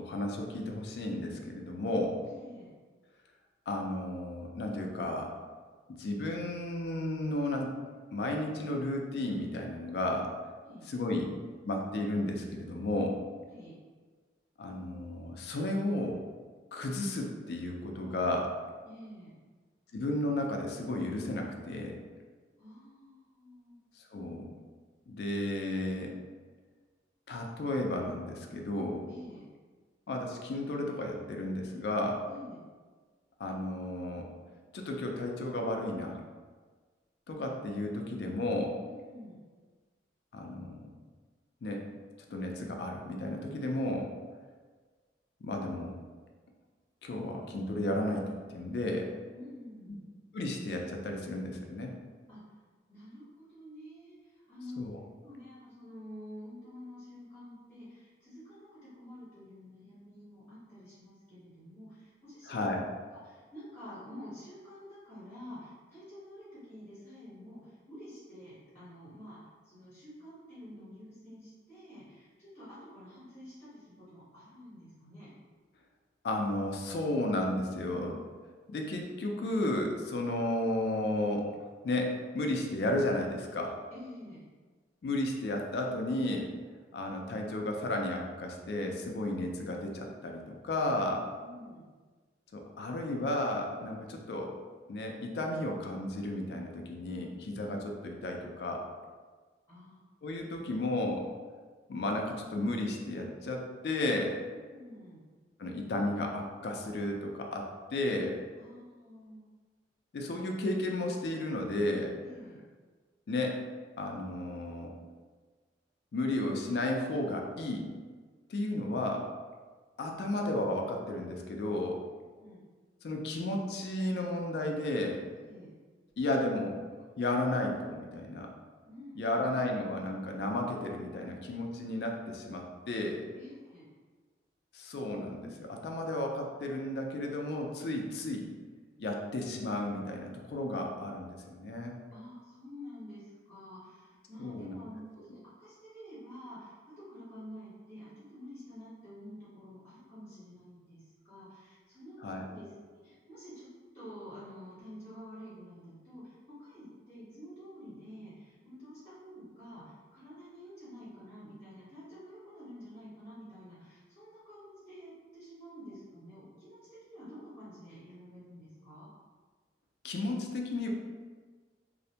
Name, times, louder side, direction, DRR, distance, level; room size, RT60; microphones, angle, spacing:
voice 1, 0.0-2.2 3.7-5.3 5.9-7.7 8.1-10.3 10.9-11.3 11.6-13.2 14.6-16.2 16.7-18.5 19.9-22.0 24.0-24.5 25.1-26.1 27.3-29.1 30.1-32.2 33.4-34.3 34.7-36.2 37.3-38.8 40.3-40.8 41.6-41.8 42.3-44.1 45.4-45.9 47.0-49.1 50.3-51.9 54.8-55.0 62.5-62.8 76.2-78.2 78.7-81.5 81.8-83.8 85.0-86.5 86.9-91.2 92.5-94.5 94.9-98.8 100.2-101.3 101.9-104.3 105.6-108.4 110.1-112.1 113.3-113.6 114.0-114.9 116.1-117.9 118.5-119.3 120.0-122.0 123.0-125.2 126.2-126.8 127.2-128.5 129.2-133.2 134.7-138.5 139.0-142.0 144.4-144.7 152.2-152.4 170.0-170.9, left 1 dB, 60° left, 2 dB, 0.3 m, -33 dB
voice 2, 2.2-2.7 10.6-10.9 13.5-13.8 18.8-19.3 22.6-23.8 29.0-29.4 32.3-32.6 38.9-39.4 49.3-50.0 52.3-52.4 52.9-54.8 55.2-62.8 63.1-75.3 83.9-84.4 91.1-91.8 99.7-100.1 104.5-105.2 108.5-109.5 112.2-112.6 122.1-122.6 125.4-125.7 128.8-129.5 133.4-133.9 142.1-152.2 152.4-153.7 153.9-169.1, equal, 10° left, -12 dB, 0.9 m, -49 dB
2.5 x 2.1 x 2.7 m, 1.4 s
head